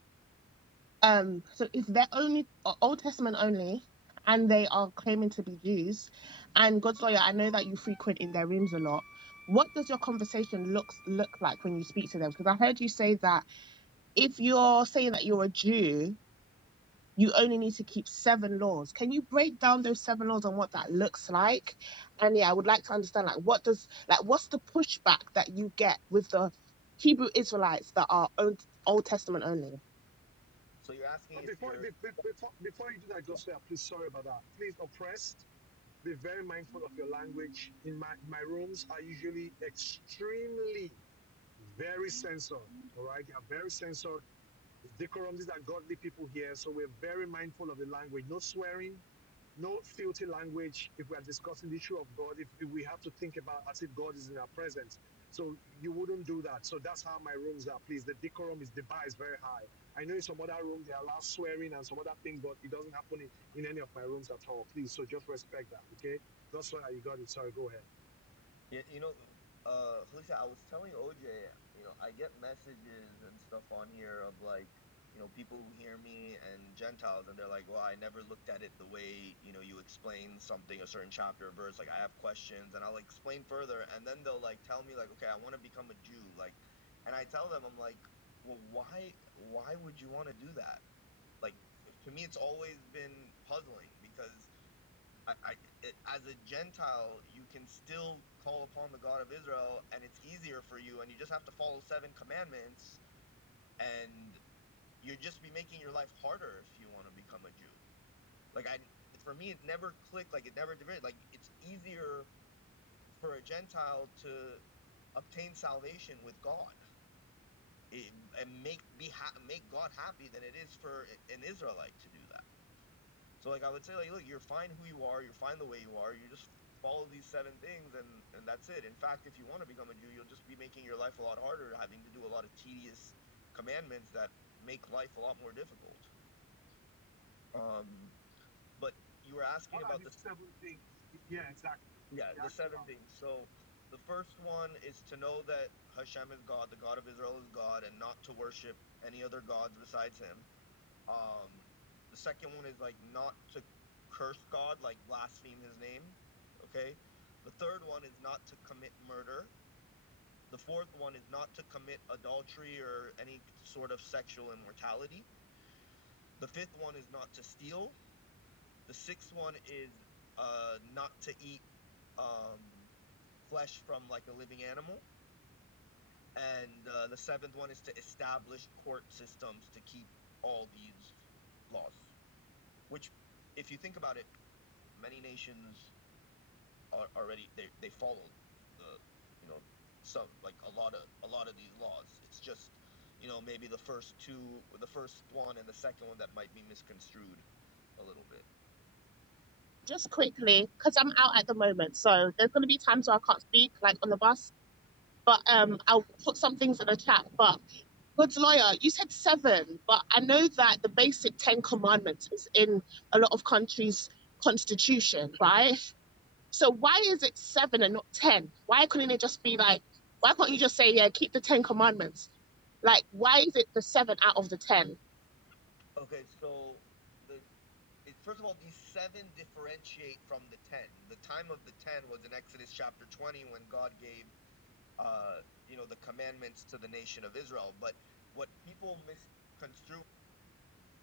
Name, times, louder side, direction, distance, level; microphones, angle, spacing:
voice 1, 1.0-3.8 4.3-9.0 9.5-13.7 14.2-16.2 17.2-26.5 27.0-28.6 28.9-29.8 199.9-204.4 205.3-207.8 208.2-214.1 214.4-215.9 216.5-219.8 220.2-222.3 222.8-225.0, right 4 dB, 25° right, 0.7 m, -27 dB
Wind instrument woodwind instrument, 6.9-12.6, equal, ahead, 3.9 m, -54 dB
voice 2, 30.8-31.9 33.3-33.4 68.7-69.4 69.6-74.7 75.1-86.5 87.1-88.0 88.4-90.8 91.4-91.6 91.9-94.4 95.3-95.6 95.8-103.0 103.8-104.4 105.0-107.8 108.5-111.2 111.6-112.3 113.2-114.6 115.1-116.9 117.9-122.4 123.4-126.5 126.8-133.1 133.5-134.3 134.6-136.0 137.5-138.1 138.8-138.9 139.2-140.0 142.1-143.5 143.9-148.8 149.0-150.5 151.1-151.7 152.1-153.6 154.1-156.1 156.6-157.0 157.4-159.5 160.5-165.2 165.6-165.7 166.4-168.0 168.9-170.0 170.4-171.6 172.2-172.9 173.5-175.0 176.4-180.1 180.4-181.1 181.7-182.0 182.9-183.1 183.6-184.2 184.9-185.9 186.9-188.3 188.8-189.0 189.4-189.6 190.0-192.7 193.2-197.4 198.0-198.4 226.0-226.8 227.2-227.5 228.1-234.3 235.0-237.9 238.3-239.3 239.6-240.0, left 3 dB, 80° left, 5.6 m, -43 dB
voice 3, 31.3-35.3 36.0-41.0 41.6-44.2 44.8-49.0 49.6-55.0 55.3-59.7 59.9-66.2 66.5-67.8 139.7-140.8 141.3-141.8 142.3-142.8, right 3 dB, 50° right, 3.3 m, -42 dB
head